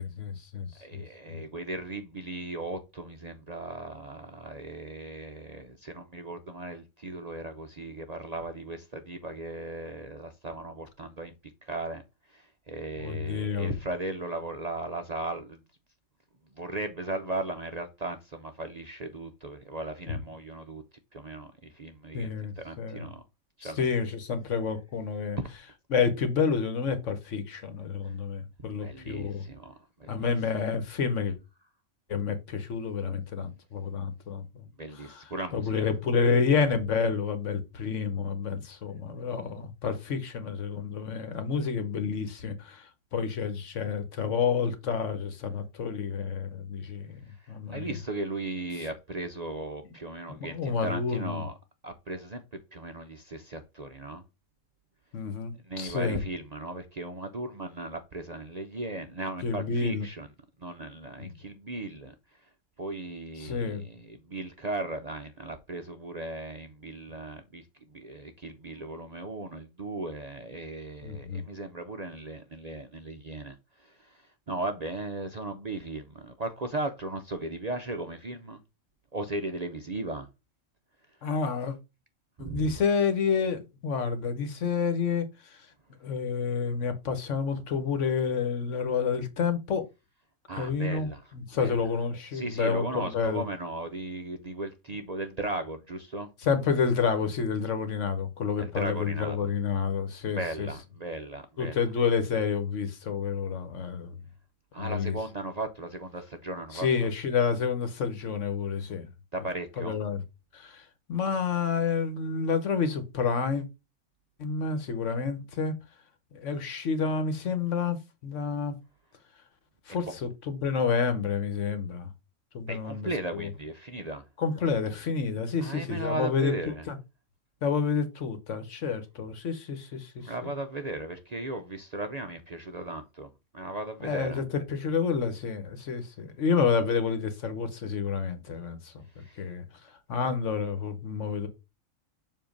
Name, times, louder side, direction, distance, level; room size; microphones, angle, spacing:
voice 1, 0.0-1.4 13.0-13.8 20.1-20.2 22.1-23.1 23.6-25.4 25.9-29.4 30.1-31.4 32.1-34.5 34.9-35.2 35.5-47.2 47.5-48.0 50.3-51.4 55.1-56.2 59.4-60.1 61.2-61.3 63.4-63.8 71.0-71.4 81.2-81.8 82.4-85.3 86.0-89.8 90.5-93.4 96.4-100.7 101.6-104.2 104.8-105.2 106.7-109.1 109.8-110.2 110.5-113.7 114.4-115.7 116.3-118.7 119.9-120.1 120.5-122.1 122.5-123.5 124.4-127.0 127.6-130.3 134.0-139.6 140.1-141.5, left 5 dB, 70° left, 1.3 m, -29 dB
voice 2, 0.8-11.3 11.6-12.0 12.3-15.6 16.6-20.8 21.1-22.3 22.6-23.2 23.6-23.9 25.4-25.5 28.1-28.2 28.8-29.7 30.0-30.3 34.8-35.9 47.4-51.5 51.8-54.2 55.6-60.3 60.6-62.1 62.8-78.6 79.1-80.3 82.4-82.7 90.5-91.8 92.3-96.3 98.6-99.5 100.3-101.8 104.7-106.9 109.3-110.0 120.0-120.1 122.7-124.2 125.6-126.8 130.2-134.4 139.2-139.4, right 2 dB, 45° right, 0.6 m, -37 dB
7.3 x 2.8 x 5.1 m
omnidirectional pair, 1.4 m